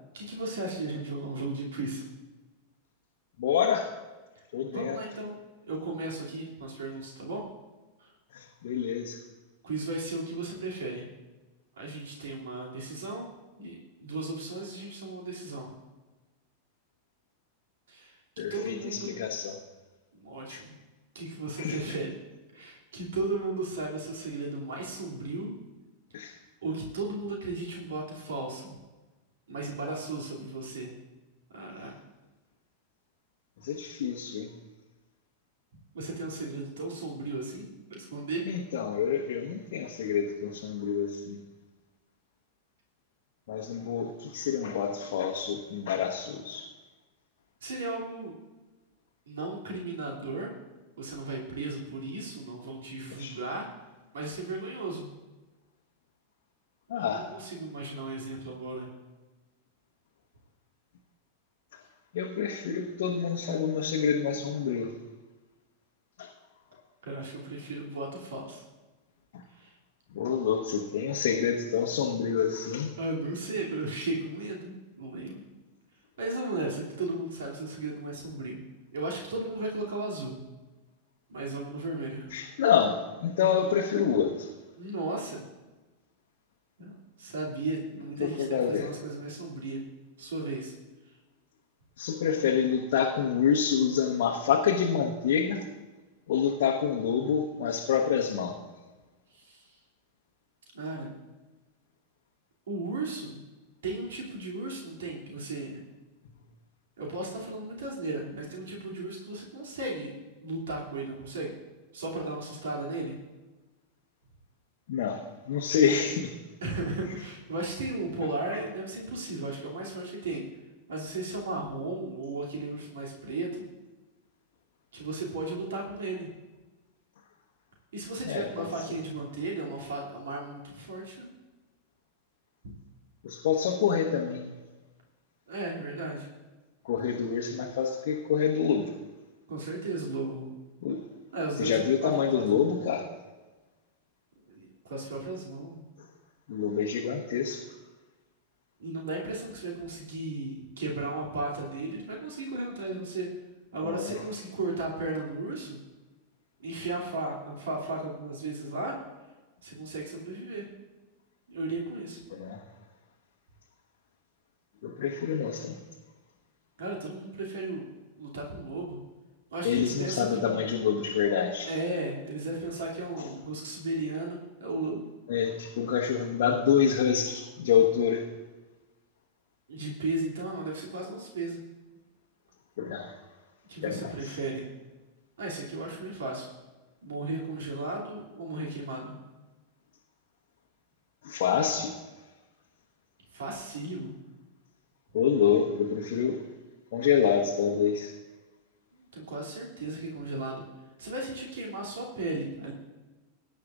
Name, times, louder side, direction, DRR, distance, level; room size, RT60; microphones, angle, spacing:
voice 1, 0.1-2.0 4.7-5.3 5.7-7.4 8.0-8.1 9.6-11.1 11.8-13.3 13.6-15.7 17.9-19.2 20.1-20.7 21.1-22.1 22.5-25.5 26.6-28.8 29.5-30.9 31.5-32.0 35.9-38.5 47.6-48.4 49.3-50.5 51.0-53.7 54.1-55.1 57.0-58.9 67.0-68.6 69.5-69.7 73.0-75.4 76.2-78.6 78.9-80.4 81.3-82.3 84.8-85.4 86.8-89.8 90.2-90.7 99.3-99.6 100.7-101.1 102.7-103.4 103.8-105.8 107.0-110.1 110.4-111.5 111.9-113.2 116.6-120.4 120.9-123.7 124.9-126.3 127.9-131.3 132.6-132.7 135.5-136.3 139.5-140.6 141.3-142.7 144.5-145.9 148.8-153.3 153.7-155.8 156.6-159.0 159.6-160.7 161.5-162.2 166.8-167.9 168.2-169.0 169.5-170.7 171.6-175.0 179.7-181.6 183.7-184.7 185.4-186.5 187.0-189.2 193.3-194.1 198.9-200.6 201.0-202.7, right 2 dB, 65° right, -2 dB, 2.8 m, -35 dB
voice 2, 3.4-3.9 4.5-5.0 8.3-9.2 18.4-19.6 20.5-20.6 21.6-21.8 26.1-26.3 33.6-34.5 38.5-41.4 43.5-46.7 53.2-53.3 56.9-57.3 62.1-64.9 66.2-66.3 69.3-69.4 70.1-72.9 82.3-84.5 88.2-88.9 92.0-95.7 96.3-98.5 114.9-116.3 128.3-128.7 133.2-134.5 136.8-138.9 140.8-141.0 141.6-143.0 146.5-147.6 153.8-154.1 162.3-162.6 164.8-165.8 169.6-171.7 173.2-173.3 175.3-178.2 182.8-183.1 183.8-184.4 191.2-192.0 195.1-196.4 196.9-198.1, left 8 dB, 55° left, -1 dB, 1.1 m, -27 dB
20.5 x 10.5 x 2.5 m, 1.2 s
figure-of-eight pair, 90°, 0 cm